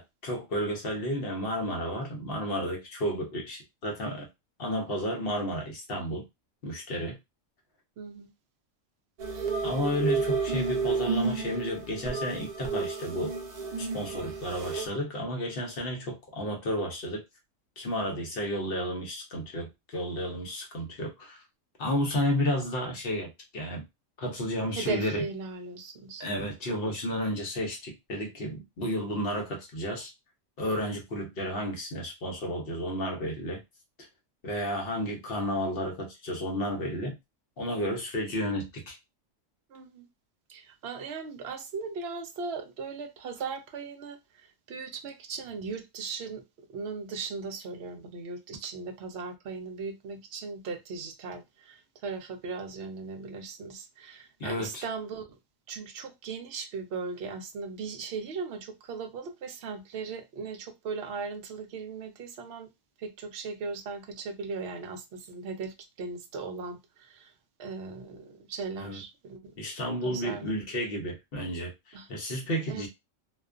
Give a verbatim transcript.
Çok bölgesel değil de Marmara var. Marmara'daki çoğu bö ş zaten ana pazar Marmara, İstanbul müşteri. Hı hı. Ama öyle çok şey bir pazarlama şeyimiz yok. Geçen sene ilk defa işte bu sponsorluklara başladık ama geçen sene çok amatör başladık. Kim aradıysa yollayalım, hiç sıkıntı yok. Yollayalım, hiç sıkıntı yok. Ama bu sene biraz daha şey yaptık yani katılacağımız Hedefle şeyleri ilerliyorsunuz. Evet, yılbaşından önce seçtik. Dedik ki bu yıl bunlara katılacağız. Öğrenci kulüpleri hangisine sponsor olacağız onlar belli. Veya hangi karnavallara katılacağız onlar belli. Ona göre süreci yönettik. Hı hı. A yani aslında biraz da böyle pazar payını büyütmek için hani yurt dışının dışında söylüyorum bunu, yurt içinde pazar payını büyütmek için de dijital tarafa biraz yönlenebilirsiniz. Yani Evet. İstanbul çünkü çok geniş bir bölge aslında bir şehir ama çok kalabalık ve semtlerine çok böyle ayrıntılı girilmediği zaman pek çok şey gözden kaçabiliyor. Yani aslında sizin hedef kitlenizde olan e, Evet. şeyler, İstanbul bir pazarlar. ülke gibi bence. E siz peki Evet. di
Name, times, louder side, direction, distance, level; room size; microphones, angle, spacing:
voice 1, 0.0-4.3 4.6-6.2 6.6-7.2 9.6-13.3 13.8-17.2 17.8-21.4 21.8-23.8 24.2-25.2 26.2-30.1 30.6-33.6 34.4-37.2 37.6-39.0 54.4-54.8 68.8-69.0 69.6-72.9, equal, 55° left, 0.8 m, -32 dB
voice 2, 8.0-8.3 9.3-9.5 24.7-26.3 39.7-40.1 40.5-46.4 46.7-55.3 55.7-62.7 63.0-67.3 67.6-69.6 70.0-70.6 71.9-72.1 72.7-72.9, right 4 dB, 65° right, 0.7 m, -38 dB
sound 1, 9.2-14.9, right 4 dB, 85° right, 0.3 m, -31 dB
2.4 x 2.2 x 2.4 m
omnidirectional pair, 1.3 m